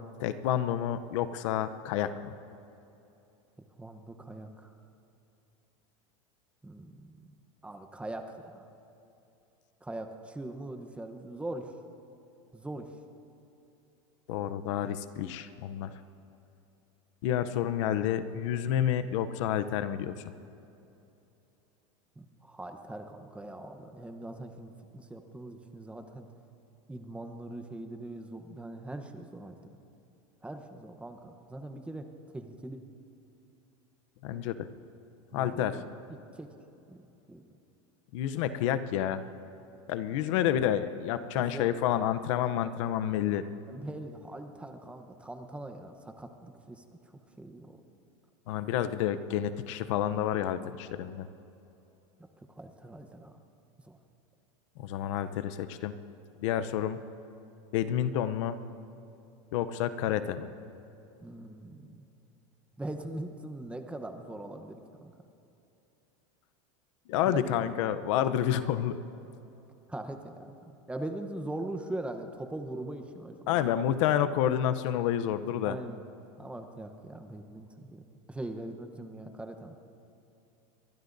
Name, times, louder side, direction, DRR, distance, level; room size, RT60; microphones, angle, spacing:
voice 1, 0.2-2.4 14.3-16.0 17.2-20.2 34.2-34.7 35.3-35.8 38.1-39.2 39.9-43.4 48.5-51.3 54.8-55.9 56.4-57.0 57.7-58.6 59.5-60.5 67.1-69.0 73.5-75.8, left 10 dB, 70° left, 11 dB, 0.7 m, -29 dB
voice 2, 3.8-4.7 6.6-7.3 7.6-8.7 9.8-11.7 12.5-12.9 22.2-26.3 26.9-29.6 30.4-32.8 35.3-35.8 36.1-36.5 36.9-37.4 40.1-40.6 41.3-42.0 43.7-46.8 47.4-47.8 52.5-53.4 53.8-54.0 61.2-62.1 62.8-65.1 67.2-67.6 69.9-73.7 75.6-76.0 76.4-78.0 78.3-79.8, right 1 dB, 5° right, 6 dB, 0.9 m, -41 dB
24.5 x 20.0 x 2.7 m, 2.8 s
supercardioid pair, 140°, 17 cm